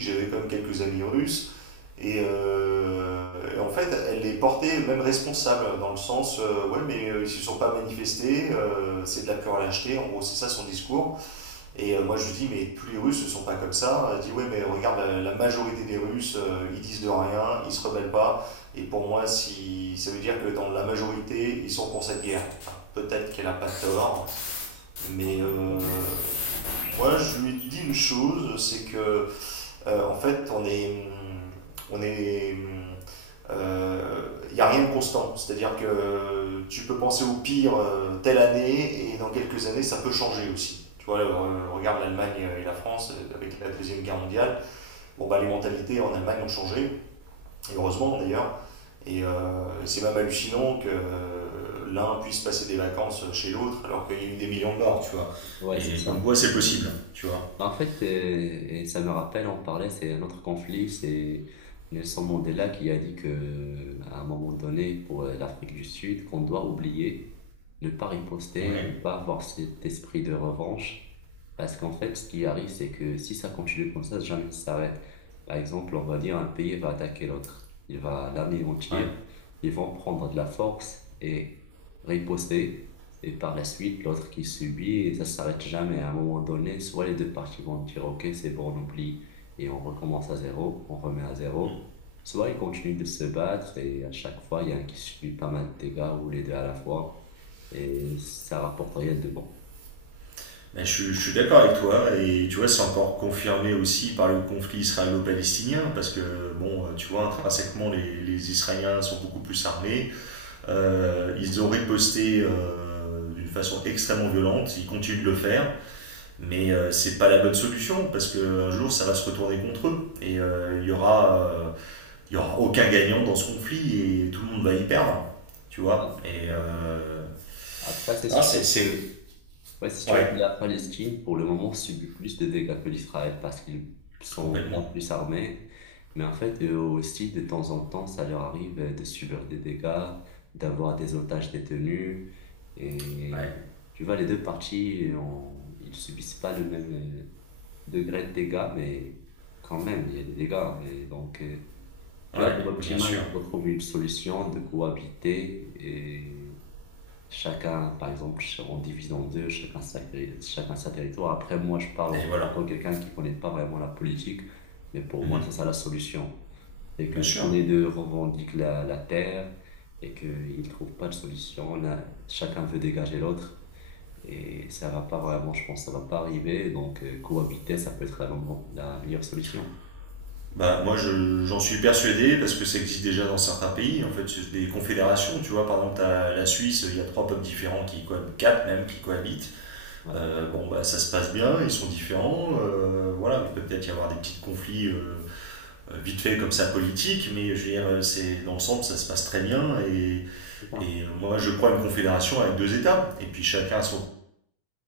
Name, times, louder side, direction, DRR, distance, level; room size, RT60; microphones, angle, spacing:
voice 1, 0.0-1.7 2.0-24.7 25.0-26.4 26.8-31.5 31.9-40.8 41.1-46.9 47.6-48.5 49.1-57.4 68.6-68.9 78.9-79.1 100.4-125.2 125.7-128.9 130.1-130.3 134.4-134.8 143.3-143.5 152.3-152.5 152.9-153.3 162.1-162.5 165.2-165.4 167.1-167.5 180.6-204.1, right 4 dB, 80° right, 2 dB, 1.9 m, -26 dB
sound 1, 21.9-22.7 23.3-23.4 23.6-27.9, left 4 dB, 70° left, 2.0 m, -34 dB
voice 2, 25.2-26.0 55.6-56.7 57.6-67.2 67.8-71.0 71.6-77.6 77.9-81.5 82.0-82.8 83.2-91.8 92.3-97.1 97.7-99.5 126.0-126.1 126.5-126.9 127.8-129.1 129.8-133.9 134.2-142.5 142.8-143.6 144.0-147.3 147.9-149.2 149.6-151.6 152.3-156.6 157.3-164.6 164.9-166.3 167.0-174.0 174.2-179.7 190.0-190.2 200.7-200.9, left 8 dB, 90° left, 5 dB, 2.1 m, -31 dB
5.0 x 2.2 x 3.9 m, 0.67 s
omnidirectional pair, 3.6 m